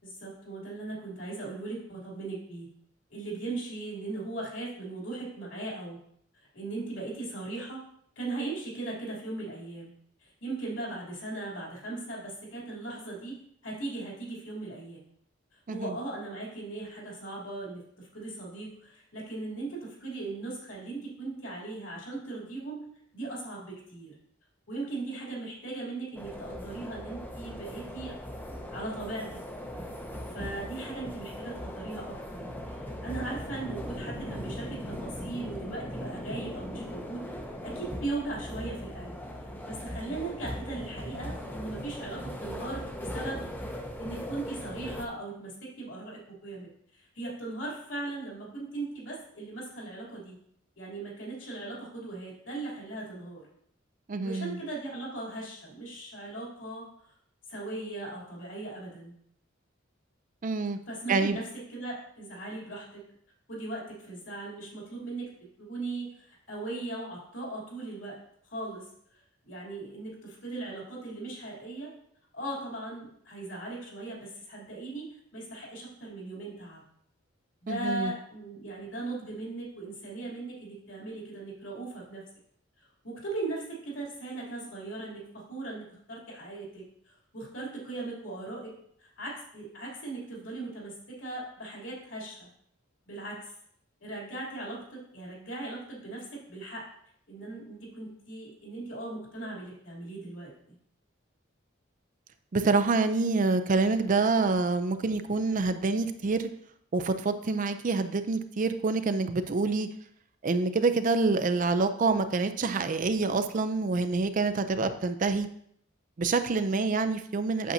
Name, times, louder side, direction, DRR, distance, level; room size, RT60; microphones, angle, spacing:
voice 1, 0.0-2.7 3.1-6.0 6.5-7.8 8.1-9.9 10.2-13.4 13.6-15.0 15.7-22.8 23.1-24.1 24.7-28.1 28.7-29.4 30.3-37.3 37.6-43.4 44.0-50.3 50.8-53.5 54.2-56.9 57.5-59.1 60.9-63.1 63.5-65.3 65.6-68.2 68.5-68.9 69.4-71.9 72.3-76.8 77.6-82.2 83.0-86.8 87.3-88.7 89.0-92.5 93.1-93.5 94.0-96.8 97.3-100.7, right 2 dB, 65° left, -3 dB, 3.1 m, -38 dB
sound 1, 26.1-45.0, equal, 10° left, 0.7 m, -39 dB
voice 2, 54.1-54.6 60.4-60.8 61.1-61.4 77.7-78.1 102.5-106.5 106.9-109.9 110.4-115.5 116.2-117.7, right 3 dB, 40° right, 10 dB, 0.4 m, -27 dB
8.5 x 7.1 x 2.7 m, 0.68 s
head